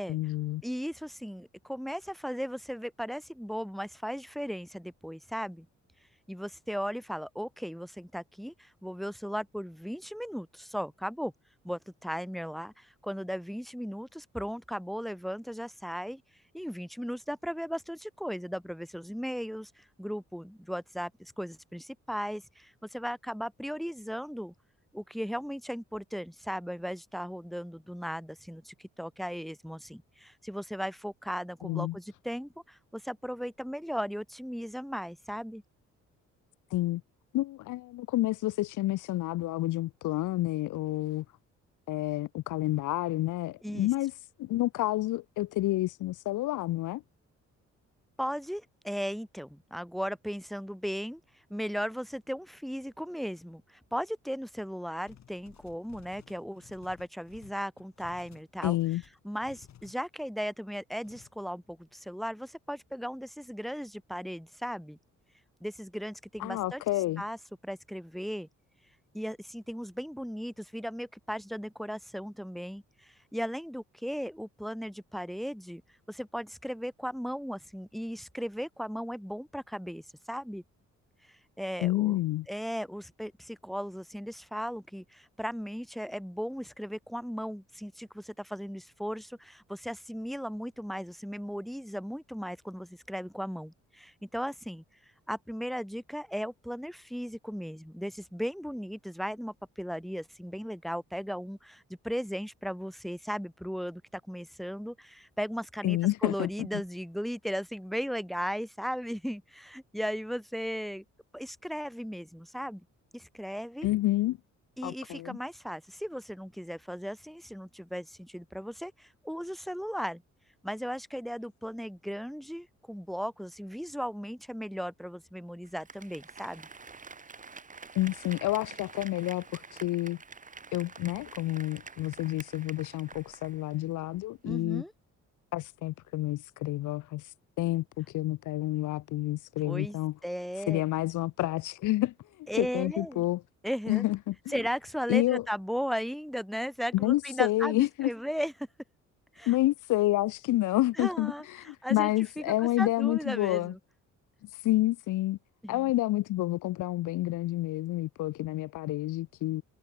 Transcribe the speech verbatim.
É, Hum. e isso assim, comece a fazer, você vê, parece bobo, mas faz diferença depois, sabe? E você olha e fala: "Ok, vou sentar aqui, vou ver o celular por vinte minutos só, acabou". Bota o timer lá, quando der vinte minutos, pronto, acabou, levanta, já sai. E em vinte minutos dá pra ver bastante coisa, dá pra ver seus e-mails, grupo de WhatsApp, as coisas principais. Você vai acabar priorizando o que realmente é importante, sabe, ao invés de estar rodando do nada, assim, no TikTok a esmo, assim. Se você vai focada com bloco Sim. de tempo, você aproveita melhor e otimiza mais, sabe? Sim. No eh, no começo você tinha mencionado algo de um planner ou, eh, o calendário, né, Isso. mas no caso eu teria isso no celular, não é? Pode é, então, agora pensando bem, melhor você ter um físico mesmo. Pode ter no celular, tem como, né, que é o celular vai te avisar com timer e tal, Sim. mas já que a ideia também é é descolar um pouco do celular, você pode pegar um desses grandes de parede, sabe? Desses grandes que tem Ah, bastante ok. espaço pra escrever, e assim, tem uns bem bonitos, vira meio que parte da decoração também. E além do que, o planner de parede, você pode escrever com a mão, assim, e escrever com a mão é bom pra cabeça, sabe? É, o Hum. é, os pe psicólogos, assim, eles falam que pra mente é é bom escrever com a mão, sentir que você tá fazendo esforço, você assimila muito mais, você memoriza muito mais quando você escreve com a mão. Então assim, a primeira dica é o planner físico mesmo, desses bem bonitos, vai numa papelaria, assim, bem legal, pega um de presente pra você, sabe, para o ano que tá começando, pega umas Sim. canetas coloridas de glitter, assim, bem legais, sabe? E aí você escreve mesmo, sabe? Escreve Uhum. e e fica Ok. mais fácil. Se você não quiser fazer assim, se não tiver sentido pra você, usa o celular. Mas eu acho que a ideia do planner grande, com blocos, assim, visualmente é melhor pra você memorizar também, sabe? Sim, sim. Eu acho que é até melhor porque eu, né, como você disse, eu vou deixar um pouco o celular de lado e Uhum. faz tempo que eu não escrevo, ó, faz tempo que eu não pego um lápis e escrevo, Pois então é. seria mais uma prática que eu É. tenho que pôr. Aham. Será que sua E letra eu tá boa ainda, né? Será que Nem você ainda sabe sei. escrever? Nem sei, acho que não. Ah, a gente Mas fica é com uma essa ideia muito dúvida boa. mesmo. Sim, sim. É uma ideia muito boa, vou comprar um bem grande mesmo e pôr aqui na minha parede que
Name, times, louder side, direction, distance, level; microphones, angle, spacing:
voice 1, 0.1-0.6 31.6-32.0 36.7-37.0 37.3-41.2 41.9-44.1 44.4-47.0 58.6-59.0 66.4-67.2 81.8-82.5 105.8-106.8 113.8-114.4 114.8-115.4 127.9-130.2 130.7-134.8 135.5-137.2 137.6-140.1 140.7-143.4 143.9-144.5 145.1-145.4 146.9-148.1 149.5-153.7 154.6-155.4 155.7-159.6, left 16 dB, 85° left, 1.1 m, -29 dB
voice 2, 0.6-5.7 6.3-11.3 11.6-16.2 16.5-24.5 24.9-35.6 43.6-43.9 48.2-51.2 51.5-58.8 59.2-65.0 65.6-66.8 67.2-67.4 67.6-68.5 69.1-75.8 76.1-80.6 81.2-82.2 82.5-94.8 95.3-111.0 111.3-112.8 113.1-113.9 114.8-120.2 120.6-126.7 134.4-134.9 139.6-140.8 142.5-143.3 143.6-144.0 144.5-148.7 149.3-149.6 151.0-153.8 155.6-155.9, equal, ahead, 2.0 m, -36 dB
sound 1, 55.1-59.9 61.0-61.3, left 10 dB, 65° left, 5.8 m, -56 dB
Applause, 125.6-133.8 134.2-134.3, right 4 dB, 25° right, 1.7 m, -48 dB
cardioid pair, 90°, 30 cm